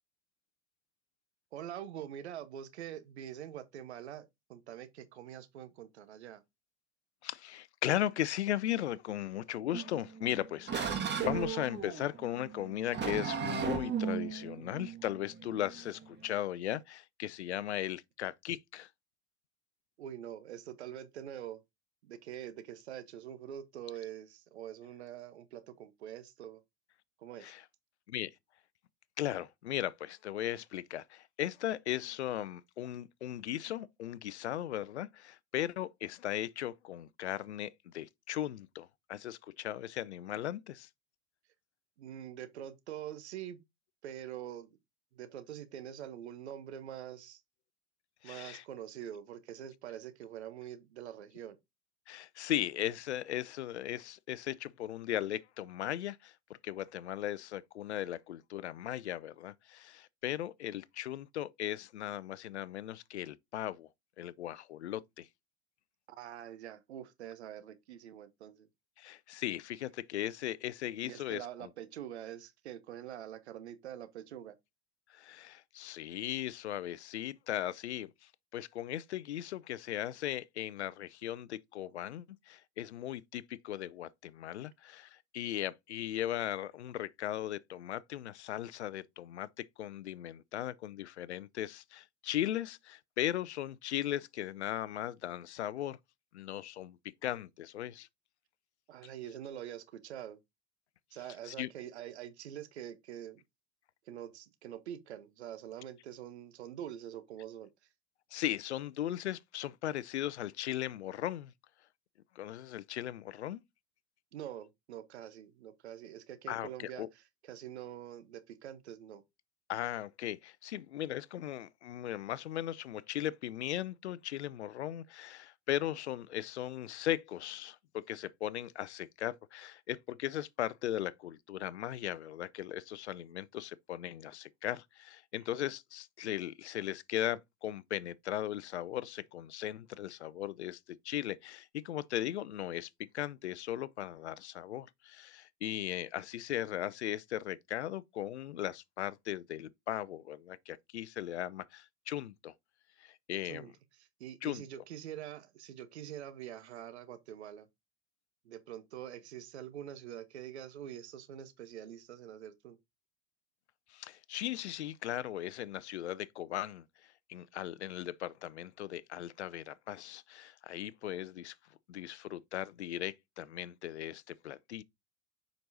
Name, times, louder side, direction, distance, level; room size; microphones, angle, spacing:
voice 1, 1.5-6.4 20.0-21.6 22.0-26.6 27.2-27.5 42.0-43.6 44.0-44.8 45.1-47.4 48.2-51.6 66.1-68.7 71.0-74.5 98.9-100.4 101.1-103.4 104.1-107.7 114.3-117.1 117.5-119.2 153.5-153.7 154.0-157.7 158.4-162.8, right 10 dB, 80° right, 1.0 m, -45 dB
voice 2, 7.2-18.9 27.4-27.6 28.1-28.3 29.2-40.9 48.2-48.6 52.1-56.3 56.6-63.9 64.2-65.3 69.0-71.7 75.1-96.0 96.3-98.1 101.5-101.7 108.3-111.5 112.4-113.6 116.5-117.1 119.7-140.8 141.0-152.5 153.0-153.7 154.4-154.6 163.9-171.5 171.9-174.8, left 12 dB, 85° left, 0.5 m, -37 dB
sound 1, 9.7-16.3, right 7 dB, 30° right, 1.7 m, -37 dB
7.4 x 5.2 x 2.6 m
hypercardioid pair, 70°, 33 cm